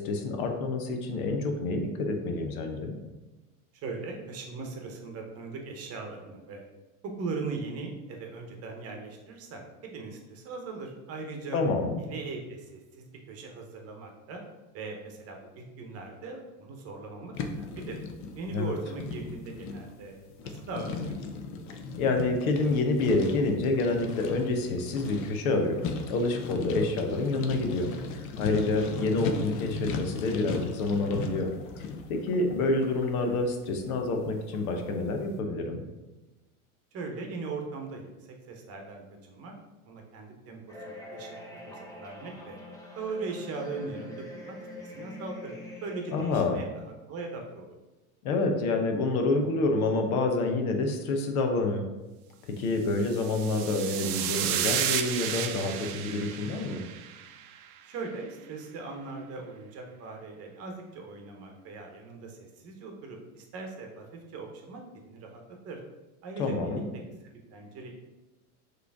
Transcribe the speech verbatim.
Stresin artmaması için en çok neye dikkat etmeliyim sence? Şöyle, taşınma sırasında tanıdık eşyalarını ve kokularını yeni eve önceden yerleştirirsen evinin stresi azalır. Ayrıca Tamam. yeni evde sessiz bir köşe hazırlamak da ve mesela bu ilk günlerde onu zorlamamak önemlidir. Yeni bir Evet. ortama girdiğinde genelde nasıl davranıyorsun? Yani kedim yeni bir yere gelince genellikle önce sessiz bir köşe arıyor. Alışık olduğu eşyaların yanına gidiyor. Ayrıca yeni olduğunu keşfetmesi de birazcık zaman alabiliyor. Peki böyle durumlarda stresini azaltmak için başka neler yapabilirim? Şöyle, yeni ortamda yüksek seslerden kaçınmak, ona kendi temposunda keşfetme fırsatı vermek ve ağır eşyaların yanında durmak stresini azaltır. Böylece değişime Aha, daha kolay adapte olur. evet yani bunları uyguluyorum ama bazen yine de stresli davranıyor. Peki böyle zamanlarda önerebileceğin özel bir oyun ya da rahatlatıcı bir rutin var mı? Şöyle, stresli anlarda oyuncak fareyle nazikçe oynamak veya yanında sessizce oturup isterse hafifçe okşamak dilini rahatlatır. Ayrıca Tamam. birlikte kısa bir pencere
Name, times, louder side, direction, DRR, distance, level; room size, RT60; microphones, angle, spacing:
voice 1, 0.0-3.0 11.5-12.0 18.5-18.7 22.0-31.5 31.8-35.8 46.1-46.6 48.2-51.8 52.6-56.8 66.4-66.8, left 3 dB, 75° left, 4 dB, 0.9 m, -28 dB
voice 2, 3.8-6.7 7.0-11.6 12.0-14.4 14.7-18.0 18.4-20.2 20.4-21.2 36.9-38.1 38.5-39.5 39.8-40.8 41.1-42.6 42.9-45.5 45.8-47.7 57.8-64.8 65.1-65.8 66.2-66.8 67.2-67.9, right 3 dB, 35° right, 2 dB, 0.9 m, -39 dB
water on glass, 17.3-35.0, left 4 dB, 30° left, 0.4 m, -38 dB
sound 1, 40.7-46.3, left 1 dB, 5° left, 0.8 m, -44 dB
sound 2, 53.0-57.5, right 10 dB, 80° right, 0.6 m, -32 dB
4.8 x 3.2 x 3.5 m, 1.1 s
supercardioid pair, 125°, 44 cm